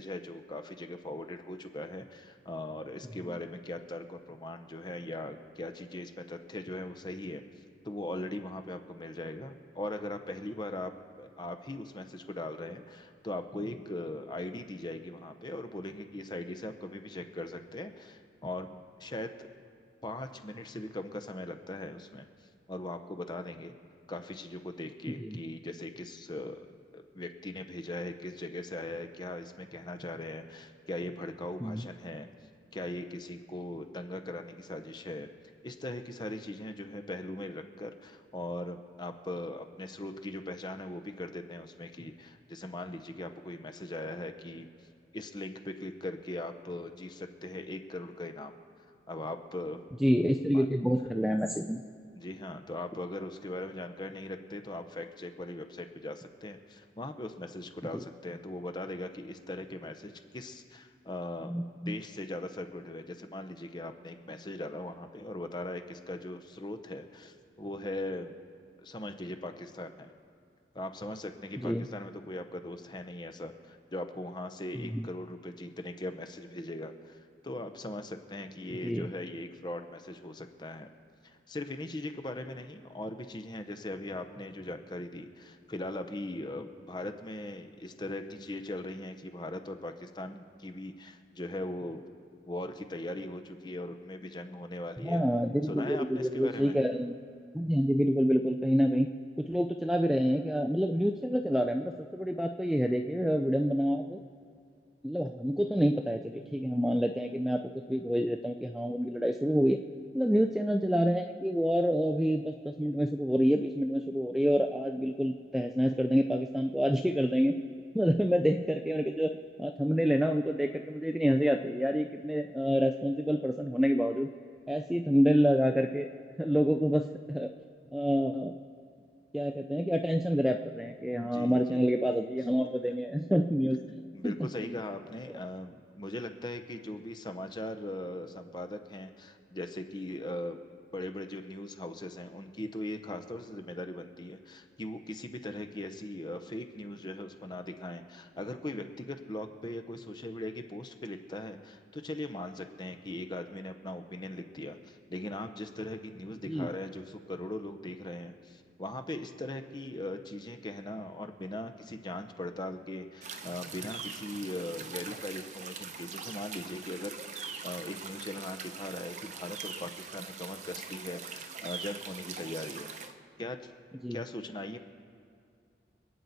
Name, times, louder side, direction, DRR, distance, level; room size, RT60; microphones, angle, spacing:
voice 1, 0.0-7.4 7.8-10.9 11.2-19.5 20.0-22.3 22.7-23.7 24.1-32.3 32.7-35.3 35.6-44.7 45.1-48.5 49.1-49.8 50.5-50.7 52.1-61.5 61.9-68.3 68.8-70.1 70.7-80.9 81.2-92.0 92.5-95.2 95.6-96.7 131.2-131.9 132.8-132.9 134.1-140.6 140.9-172.9 173.4-173.7 174.1-174.8, left 1 dB, 25° left, 7 dB, 0.8 m, -40 dB
voice 2, 50.0-51.8 61.5-61.9 71.6-71.9 74.7-75.1 78.8-79.1 95.0-97.2 97.5-99.1 99.4-104.2 105.0-107.6 107.9-109.8 110.1-117.5 117.9-119.3 119.6-124.3 124.7-126.1 126.4-127.0 127.3-127.5 127.9-128.5 129.3-134.0 134.2-134.7 135.3-135.4 156.5-156.7 174.0-174.2, equal, ahead, 4 dB, 0.4 m, -28 dB
sound 1, 163.2-173.1, right 5 dB, 40° right, 0.8 m, -42 dB
26.5 x 9.2 x 4.1 m, 2.3 s
head